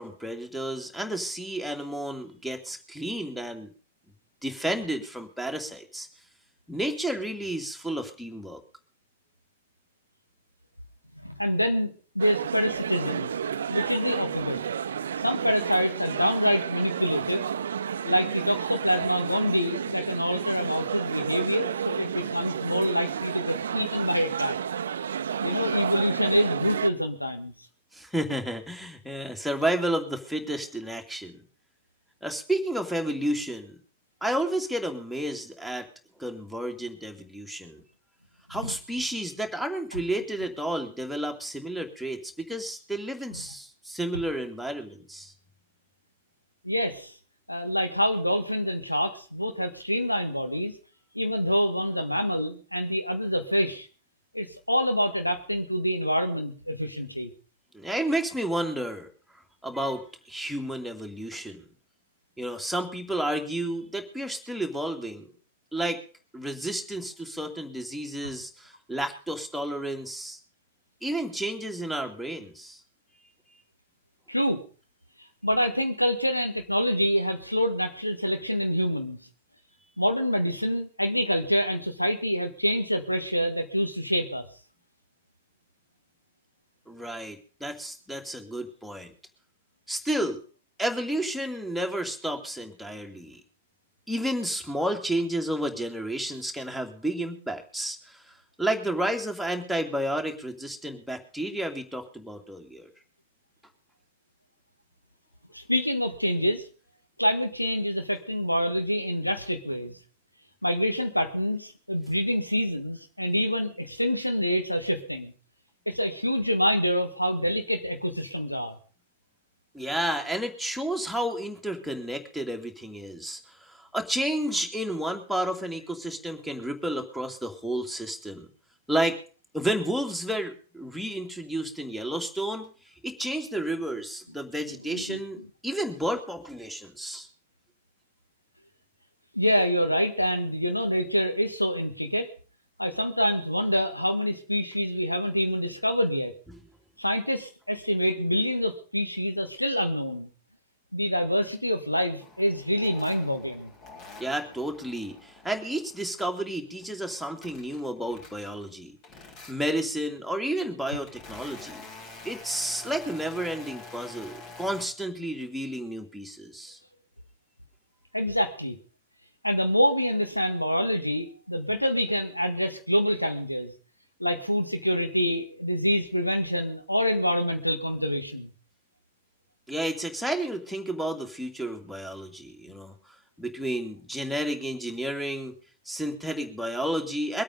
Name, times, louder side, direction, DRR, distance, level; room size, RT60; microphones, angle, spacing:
voice 1, 0.0-3.7 4.4-6.1 6.7-8.6 27.9-31.4 32.2-33.8 34.2-35.9 36.2-37.8 38.5-45.3 57.7-59.1 59.3-61.6 62.4-65.3 65.7-66.0 66.3-70.4 71.0-72.8 86.9-89.1 89.9-90.4 90.8-93.4 94.1-102.9 119.7-128.5 128.9-129.2 129.5-132.7 133.0-137.3 154.2-158.9 159.5-161.8 162.2-166.8 179.7-182.9 183.4-185.6 185.9-187.4, right 1 dB, ahead, 5 dB, 2.6 m, -31 dB
voice 2, 11.2-13.3 13.7-14.6 15.2-17.4 18.0-24.6 25.4-27.5 38.6-38.7 46.6-47.1 47.5-50.8 51.2-53.9 54.3-57.3 74.3-74.6 75.4-79.2 80.0-84.5 105.5-106.7 107.2-110.0 110.6-115.3 115.9-118.8 134.9-135.2 139.3-142.3 142.8-146.3 147.0-150.3 150.9-153.7 168.1-168.8 169.4-173.7 174.2-178.5, equal, 90° left, 7 dB, 1.7 m, -26 dB
sound 1, 12.2-26.9, right 8 dB, 65° right, 0.8 m, -31 dB
sound 2, 152.2-156.3 156.7-158.7 159.0-159.9 160.6-164.8, left 3 dB, 40° left, 4.0 m, -47 dB
22.5 x 8.7 x 5.3 m, 0.38 s
figure-of-eight pair, 90°, 0 cm